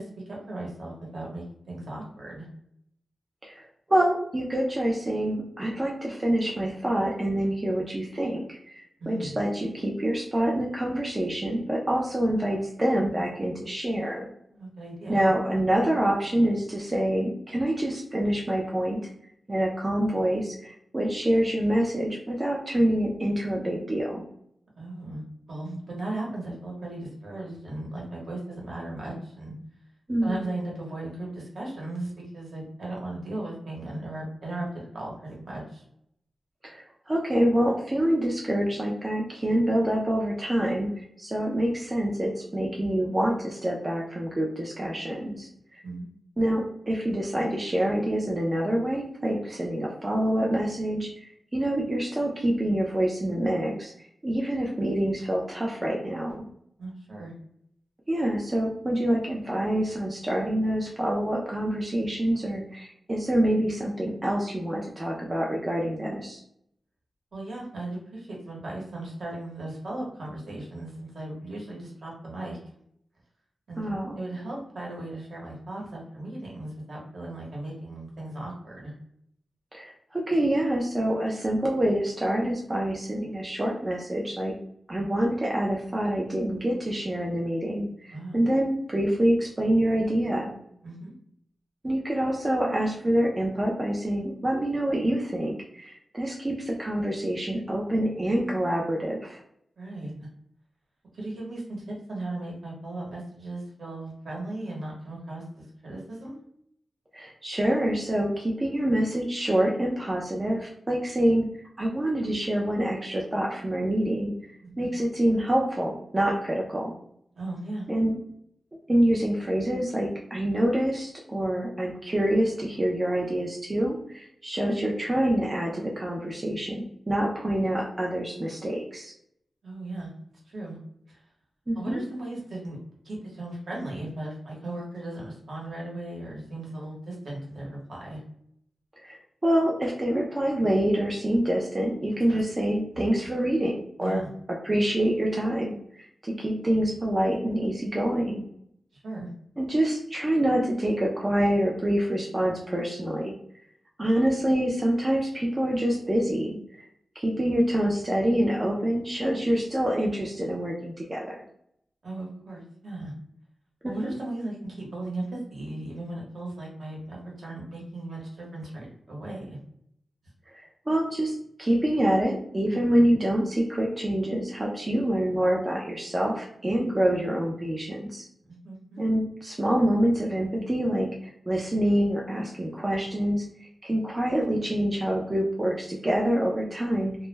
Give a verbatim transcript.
speak up for myself without making things awkward? Well, you could try saying, I'd like to finish my thought and then hear what you think, which Hmm. lets you keep your spot in the conversation, but also invites them back in to share. Oh, good idea. Now, another option is to say, can I just finish my point in a calm voice, which shares your message without turning it into a big deal. Oh, well, when that happens, I feel pretty discouraged and like my voice doesn't matter much. And sometimes I end up avoiding group discussions because I, I don't want to deal with being interrupt, interrupted at all, pretty much. Okay, well, feeling discouraged like that can build up over time, so it makes sense it's making you want to step back from group discussions. Mm. Now, if you decide to share ideas in another way, like sending a follow-up message, you know, you're still keeping your voice in the mix, even if meetings feel tough right now. Not sure. Yeah, so would you like advice on starting those follow-up conversations, or is there maybe something else you want to talk about regarding this? Well, yeah, I'd appreciate some advice on starting those follow up conversations since I usually just drop the mic. And Oh, it would help if I had a way to share my thoughts after meetings without feeling like I'm making things awkward. okay, yeah. So a simple way to start is by sending a short message like, I wanted to add a thought I didn't get to share in the meeting, and Oh, then briefly explain your idea. hmm, You could also ask for their input by saying, let me know what you think. This keeps the conversation open and collaborative. right. Well, could you give me some tips on how to make my follow up messages feel friendly and not come across as criticism? Sure. So keeping your message short and positive, like saying, I wanted to share one extra thought from our meeting, Hmm. makes it seem helpful, not critical. Oh, yeah. And in using phrases like, I noticed, or I'm curious to hear your ideas too, shows you're trying to add to the conversation, not point out others' mistakes. Oh, yeah. That's true. Well, what Mhm. are some ways to m- keep the tone friendly if, if my coworker doesn't respond right away or seems a little distant in their reply? Well, if they reply late or seem distant, you can just say, thanks for reading or Yeah, appreciate your time to keep things polite and easygoing. sure. And just try not to take a quiet or brief response personally. Honestly, sometimes people are just busy. Keeping your tone steady and open shows you're still interested in working together. Oh, of course. Yeah. Well, what are Mhm. some ways I can keep building empathy even when it feels like my efforts aren't making much difference right away? Well, just keeping at it, even when you don't see quick changes, helps you learn more about yourself and grow your own patience. Hmm. And small moments of empathy, like listening or asking questions, can quietly change how a group works together over time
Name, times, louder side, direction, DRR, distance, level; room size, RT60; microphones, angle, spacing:
voice 1, 0.0-2.5 9.0-9.4 14.5-15.2 24.7-25.2 25.5-29.5 30.2-35.8 45.8-46.0 56.8-57.3 67.3-72.6 73.7-73.9 74.2-78.9 88.1-88.4 90.8-91.1 99.8-100.3 101.1-106.3 114.6-114.9 117.4-117.9 129.6-130.1 130.5-130.8 131.1-131.2 131.8-132.8 133.0-138.2 142.3-142.4 144.0-144.3 149.0-149.3 162.0-163.1 163.8-169.6 178.5-179.0, right 2 dB, 60° right, -3 dB, 0.9 m, -37 dB
voice 2, 3.4-14.3 15.1-19.0 19.5-24.2 30.1-30.5 36.6-40.9 41.2-45.5 46.4-56.4 58.1-66.4 73.8-74.1 79.7-84.5 84.9-90.6 91.8-99.4 107.1-111.5 111.8-114.3 114.8-116.9 117.9-118.2 118.9-129.1 131.7-132.0 139.0-139.2 139.4-144.2 144.6-148.4 149.6-153.3 154.0-156.6 157.2-161.4 163.8-164.1 170.5-178.3 179.0-181.1 181.5-187.2, right 1 dB, 20° right, -2 dB, 0.3 m, -26 dB
2.1 x 2.0 x 3.1 m, 0.72 s
wide cardioid pair, 145°, 0 cm